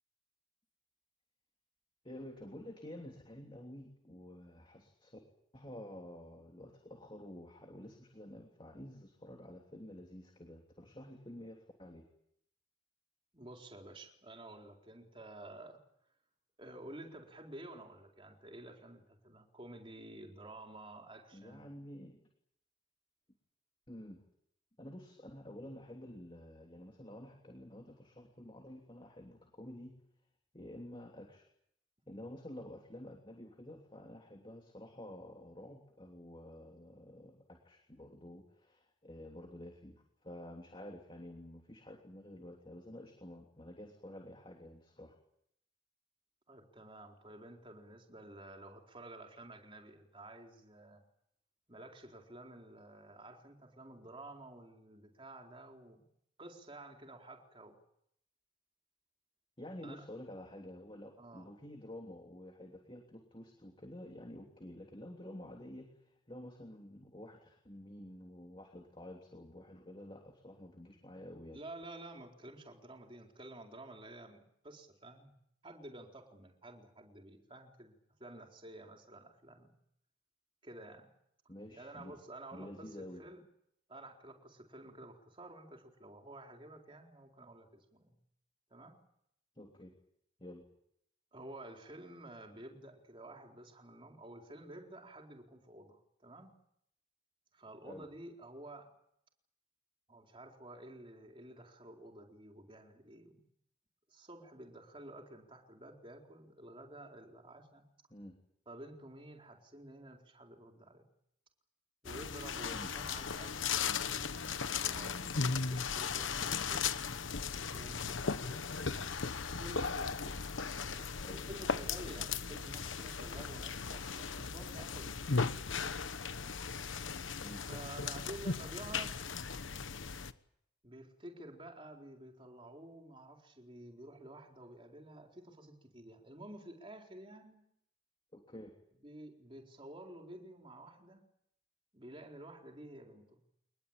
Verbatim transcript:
إيه، طب بقول لك ايه، انا زهقان قوي وحاسس الصراحه الوقت اتاخر وح... ولسه مش عايز انام، فعايز اتفرج على فيلم لذيذ كده. ترشح لي فيلم ايه اتفرج عليه؟ بص يا باشا، انا اقول لك انت. آه، قول لي انت بتحب ايه وانا اقول لك. يعني انت ايه الافلام اللي انت بتحبها؟ كوميدي، دراما، اكشن؟ يعني امم انا بص، انا اولا احب ال... يعني مثلا لو انا هتكلم، لو انت ترشح لي فيلم عربي فانا احبه ككوميدي يا اما اكشن. انما مثلا لو افلام اجنبي وكده فانا احبها الصراحه رعب او آه، اكشن برضو. آه، برضو ليا فيه، فمش عارف يعني، مفيش حاجه في دماغي دلوقتي يعني، بس انا قشطه، ما ما انا جاهز اتفرج على اي حاجه يعني الصراحه. طيب تمام. طيب انت بالنسبه ل- لو هتتفرج على افلام اجنبي، انت عايز آه، مالكش في افلام ال- آه، عارف انت افلام الدراما والبتاع ده وقصه يعني كده وحبكه و... يعني انا بص اقول لك على حاجه، هو لو لو اه هي دراما وهيبقى فيها بلوت تويست وكده يعني اوكي، لكن لو دراما عاديه، لو مثلا واحد خان مين وواحده بتعيط بسبب واحد وكده، لا بصراحه ما بتجيش معايا قوي يعني. لا لا لا، ما بتكلمش على الدراما دي، نتكلم على الدراما اللي هي قصه، فاهم؟ حد بينتقم من حد، حد بي فاهم كده، افلام نفسيه مثلا، افلام كده يعني. يعني ماشي، انا دي بص، انا اقول دي لك لذيذه قصه قوي. فيلم. انا احكي لك قصه فيلم كده باختصار، وانت شوف لو هو هيعجبك، يعني ممكن اقول لك اسمه ايه. تمام. اوكي، يلا. هو الفيلم آه، بيبدا كده، واحد بيصحى من النوم، او الفيلم بيبدا حد بيكون في اوضه، تمام. فالاوضه حلو. دي هو هو مش عارف هو ايه اللي ايه اللي دخله الاوضه دي وبيعمل ايه. الصبح بيتدخل له اكل من تحت الباب، بياكل الغداء العشاء. امم. طب انتوا مين حابسيني هنا؟ مفيش حد بيرد عليه، ويضرب ويخبط عليه اي حد يخش يدخل الاوضه دي ويعمل كل حاجه. الفيلم شغال يعني، الفيلم نفسه كده شغال وماشي، المهم ما ياخدش. امم. فبعدين لما بيقعد بيفتكر بقى، بي بيطلعوه معرفش، بي بيروح لواحدة وبيقابلها في تفاصيل كتير يعني. المهم في الآخر يعني اوكي. بي بيتصور له فيديو مع واحدة، بيلاقي إن الواحدة دي هي بنته.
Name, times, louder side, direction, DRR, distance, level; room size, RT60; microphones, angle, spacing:
voice 1, 2.0-5.2 5.5-12.1 21.3-22.2 23.9-24.2 24.8-29.9 30.5-31.4 32.1-45.1 59.6-71.6 81.5-82.2 82.5-83.2 89.6-89.9 90.4-90.6 97.9-98.1 108.1-108.3 112.7-112.9 121.2-121.4 127.4-127.7 138.3-138.7, left 1 dB, 25° left, 2 dB, 3.1 m, -50 dB
voice 2, 13.3-15.8 16.6-21.7 46.5-51.0 51.7-56.0 56.4-57.8 59.8-60.0 61.2-61.5 71.5-75.3 75.6-77.9 78.2-79.7 80.6-81.1 81.7-82.9 83.2-83.4 83.9-88.2 88.7-89.0 91.3-96.5 97.5-98.9 100.1-103.4 104.1-107.8 108.7-111.0 112.0-114.5 114.8-116.9 117.7-119.0 119.5-120.4 120.9-125.3 127.7-129.3 130.8-137.6 139.0-141.2 141.9-143.4, right 1 dB, 25° right, 2 dB, 4.1 m, -51 dB
sound 1, 112.0-130.3, left 5 dB, 80° left, 1.1 m, -37 dB
24.5 x 20.5 x 8.9 m, 0.73 s
head